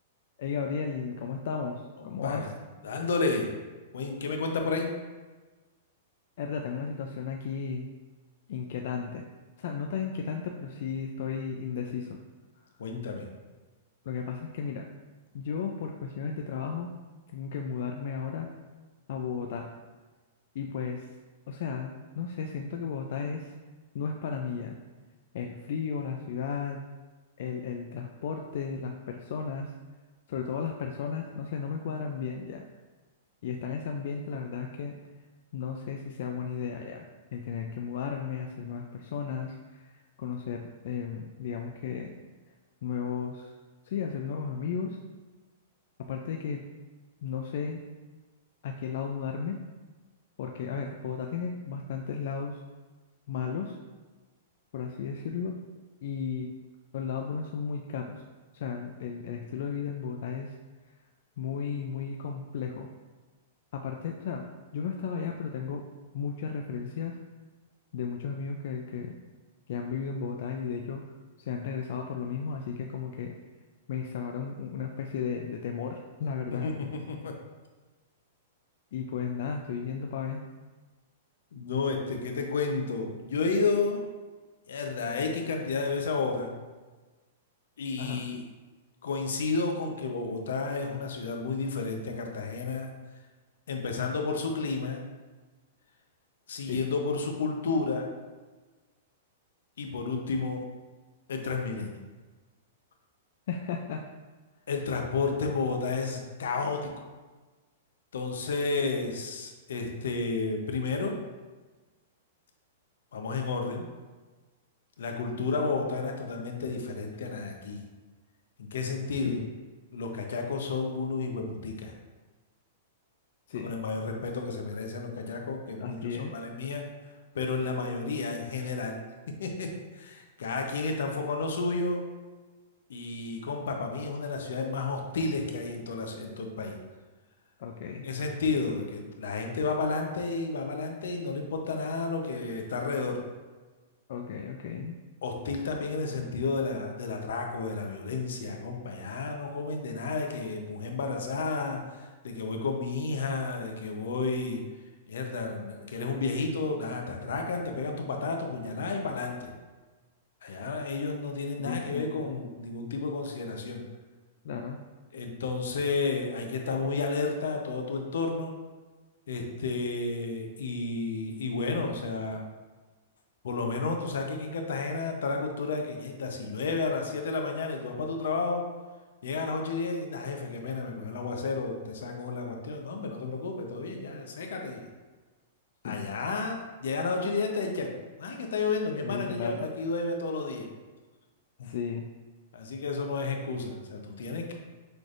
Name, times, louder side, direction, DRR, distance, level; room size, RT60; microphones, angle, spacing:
voice 1, 0.4-2.5 6.4-7.9 8.5-9.2 9.6-12.2 14.1-14.9 15.3-16.9 17.3-18.5 19.1-19.7 20.5-21.1 21.5-23.5 23.9-24.8 25.3-26.8 27.4-29.7 30.3-32.6 33.4-34.9 35.5-37.1 37.3-39.9 40.2-42.1 42.8-43.5 43.8-45.0 46.1-46.6 47.2-47.8 48.6-49.6 50.4-52.6 53.3-53.8 54.7-55.5 56.0-56.6 56.9-58.2 58.5-60.5 61.4-62.9 63.7-64.4 64.7-65.8 66.1-67.2 67.9-69.2 69.7-71.0 71.4-73.3 73.9-76.7 78.9-80.4 88.0-88.2 96.7-96.9 103.5-104.0 115.5-115.6 119.2-119.5 123.5-123.7 125.8-126.3 137.6-138.1 144.1-145.0 160.6-160.9 161.6-162.2 164.4-164.8 185.8-186.0 189.0-189.7 191.6-192.0, left 6 dB, 55° left, 2 dB, 0.3 m, -34 dB
voice 2, 2.0-2.5 2.8-3.5 3.9-4.9 12.8-13.3 76.5-77.4 81.5-84.0 84.7-86.5 87.8-88.4 89.0-92.9 93.7-95.1 96.5-98.1 99.8-100.6 101.3-102.0 104.7-106.9 108.1-111.2 113.1-113.9 115.0-117.8 118.6-119.4 119.9-121.9 123.6-126.8 127.3-129.0 129.3-132.0 132.9-136.8 138.0-143.2 145.2-154.6 155.1-159.5 160.4-163.8 165.1-168.5 169.3-172.4 173.4-178.6 179.2-184.9 185.8-190.7 191.6-191.7 192.5-194.5, left 4 dB, 85° left, 3 dB, 0.7 m, -31 dB
6.1 x 3.3 x 2.5 m, 1.3 s
supercardioid pair, 165°, 0 cm